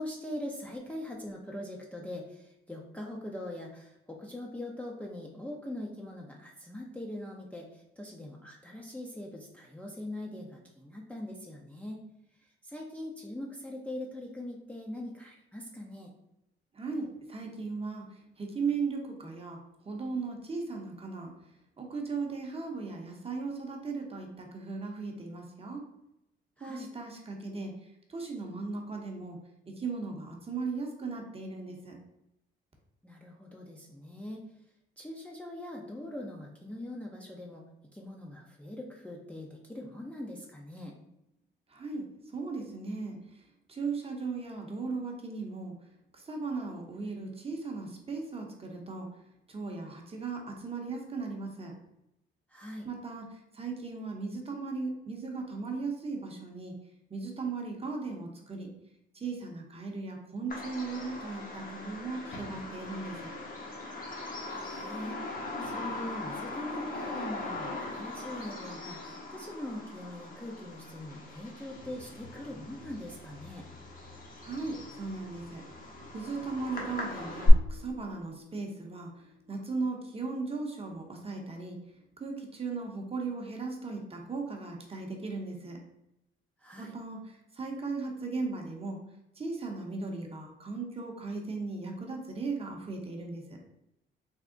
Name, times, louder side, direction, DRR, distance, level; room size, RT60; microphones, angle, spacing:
voice 1, 0.0-12.0 12.6-16.1 26.6-26.9 33.0-34.5 35.0-37.6 37.9-41.0 52.5-52.9 64.5-65.2 65.6-73.7 86.6-87.0, left 1 dB, 5° left, -2 dB, 0.6 m, -42 dB
voice 2, 16.7-19.6 19.8-21.3 21.8-25.9 26.6-27.7 28.1-29.4 29.7-32.0 41.7-43.2 43.7-45.7 46.1-49.1 49.5-51.7 52.9-56.7 57.1-58.7 59.1-63.3 74.4-75.6 76.1-81.8 82.2-85.8 86.8-89.0 89.4-93.6, right 4 dB, 30° right, 1 dB, 0.8 m, -37 dB
Bird vocalization bird call bird song, 60.5-77.5, left 1 dB, 45° left, 0.9 m, -38 dB
sound 1, 77.2-80.4, left 4 dB, 85° right, 0.7 m, -56 dB
3.5 x 2.0 x 3.7 m, 0.85 s
cardioid pair, 80°, 21 cm